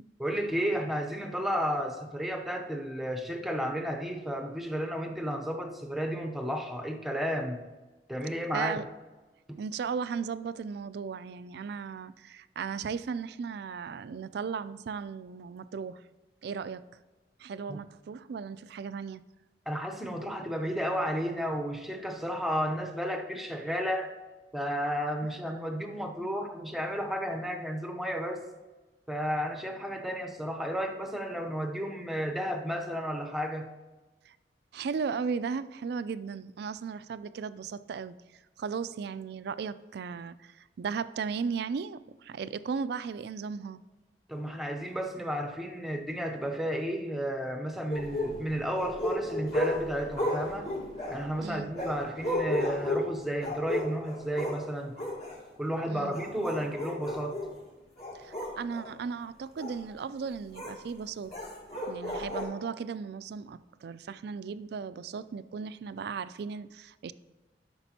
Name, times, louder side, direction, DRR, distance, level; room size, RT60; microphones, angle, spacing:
voice 1, 0.2-7.6 8.1-8.8 9.5-9.6 17.7-17.8 19.7-24.1 24.5-28.5 29.1-33.7 44.3-50.7 51.1-55.0 55.6-57.4, equal, ahead, 3 dB, 0.6 m, -32 dB
voice 2, 8.5-8.8 9.6-16.0 16.4-16.8 17.4-19.2 34.3-34.4 34.7-38.2 38.6-43.8 51.4-51.7 55.9-56.1 58.1-61.3 61.9-67.1, right 5 dB, 60° right, 15 dB, 0.3 m, -36 dB
sound 1, 47.9-54.6 55.0-55.4 56.0-57.5 58.0-58.9 59.6-59.7 60.5-60.7 61.3-62.5, left 1 dB, 55° left, 2.6 m, -33 dB
12.5 x 6.1 x 2.8 m, 1.2 s
head